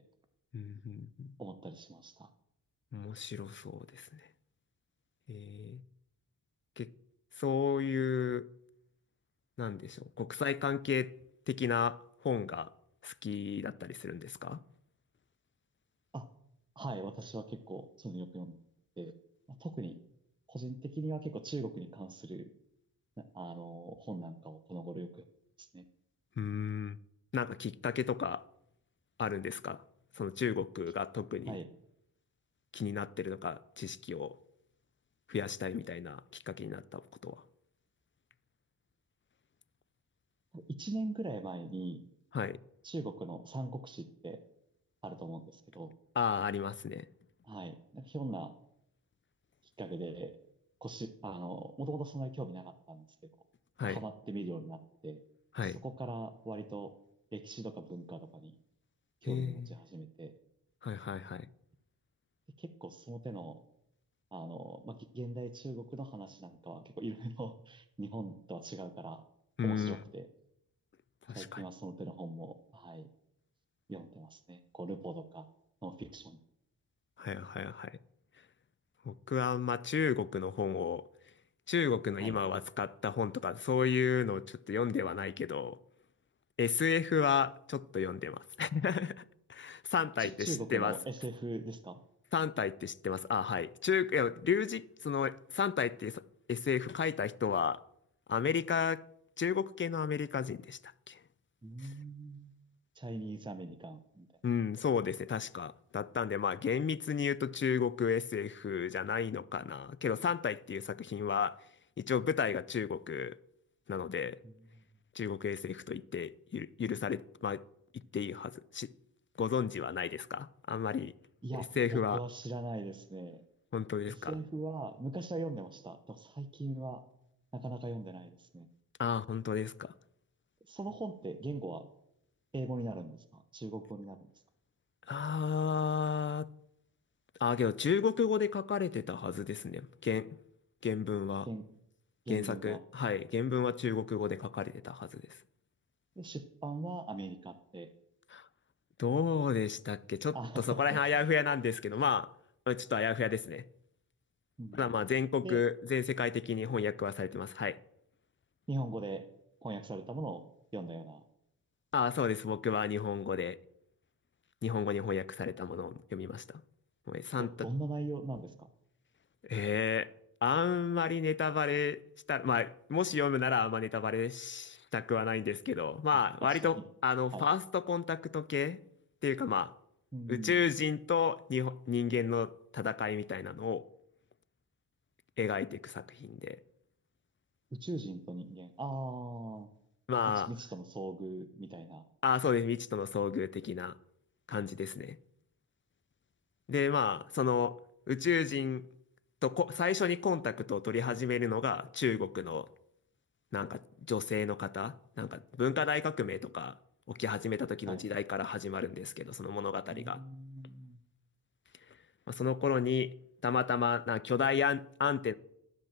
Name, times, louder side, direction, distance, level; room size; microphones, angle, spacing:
voice 1, 0.5-1.4 2.9-4.2 5.3-5.8 6.8-6.9 7.4-8.5 9.6-11.1 11.5-12.0 12.2-12.7 13.0-14.6 26.4-27.0 27.3-28.4 29.2-29.8 30.2-31.6 32.7-34.3 35.3-37.4 42.3-42.6 46.2-47.0 53.8-54.0 55.5-55.8 59.2-59.7 60.8-61.5 69.6-70.0 71.3-71.6 77.2-78.0 79.1-81.0 81.7-85.8 86.6-89.2 89.5-90.9 92.3-96.2 96.5-97.8 98.3-99.0 99.4-100.8 101.1-101.2 104.4-111.6 112.0-113.4 113.9-114.4 115.2-117.6 118.1-118.9 119.4-121.1 121.5-122.2 123.7-124.3 129.0-129.9 135.1-136.5 137.4-140.3 140.8-141.5 142.3-145.4 148.3-148.5 149.0-152.3 152.7-153.6 154.7-157.8 161.9-163.6 164.6-166.6 167.1-167.5 169.4-170.1 170.4-172.0 172.3-176.8 177.0-178.8 179.2-179.7 180.3-183.8 185.4-186.6 190.1-190.5 192.2-193.9 194.5-195.2 196.7-197.8 198.1-198.8 199.4-202.7 203.5-203.8 204.1-206.7 207.1-210.2 212.3-213.1 213.4-215.3, left 7 dB, 30° left, 0.4 m, -32 dB
voice 2, 1.4-2.3 16.1-16.3 16.8-18.6 19.0-19.1 19.6-20.0 20.5-22.5 23.2-25.2 25.6-25.8 31.5-31.7 40.5-42.0 42.8-44.4 45.0-45.9 47.4-48.5 49.8-50.4 50.8-53.1 53.8-55.2 55.6-56.9 57.3-58.6 59.2-60.3 62.6-63.6 64.3-69.2 69.6-70.3 71.3-73.1 73.9-75.4 75.8-76.4 82.2-82.4 90.2-92.0 101.6-102.5 103.0-104.3 114.4-114.8 121.4-123.4 124.1-127.0 127.5-128.7 130.7-131.8 132.5-134.2 141.5-141.7 142.3-142.8 146.2-147.9 150.3-151.3 154.6-154.9 155.4-155.6 158.7-159.3 159.6-160.4 160.7-161.2 167.3-168.7 176.1-176.8 177.3-177.5 180.1-180.7 187.7-189.7 190.3-192.1 206.2-206.3 207.9-208.0 209.9-211.0, right 2 dB, 10° right, 0.8 m, -41 dB
12.0 x 5.3 x 7.3 m
cardioid pair, 60°, 40 cm